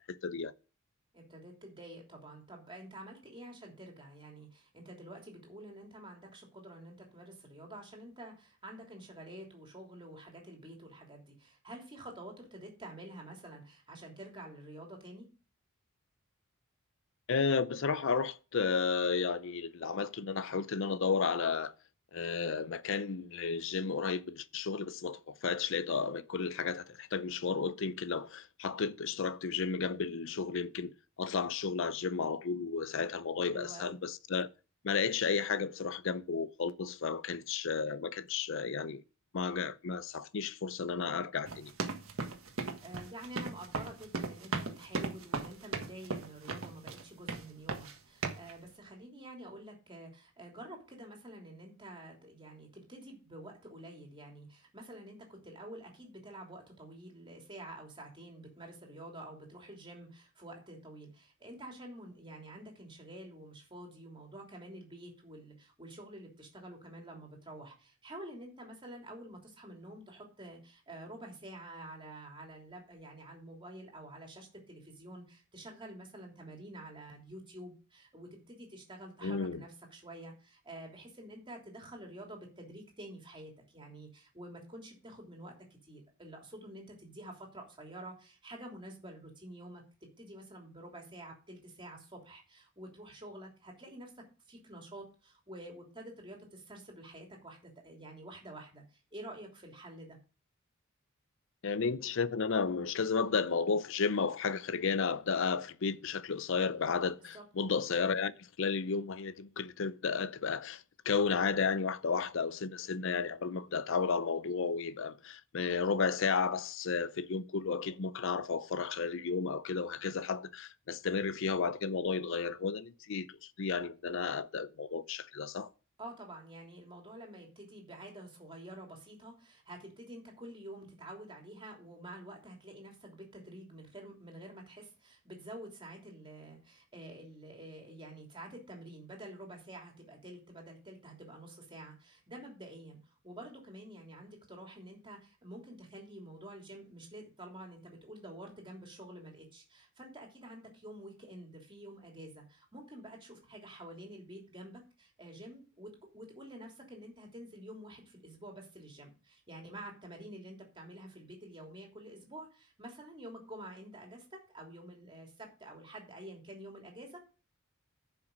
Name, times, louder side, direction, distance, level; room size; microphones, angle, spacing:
voice 1, 0.1-0.5 17.3-21.7 22.1-30.9 31.2-34.5 34.8-39.0 39.3-41.7 79.2-79.6 101.6-125.7, left 5 dB, 65° left, 0.5 m, -33 dB
voice 2, 1.1-15.3 33.5-33.9 42.8-89.8 90.2-94.1 94.5-100.2 107.2-107.4 126.0-167.2, right 1 dB, 25° right, 3.1 m, -49 dB
sound 1, 41.5-47.0 47.3-48.0 48.2-48.5, right 3 dB, 75° right, 1.5 m, -37 dB
10.5 x 5.8 x 5.2 m
head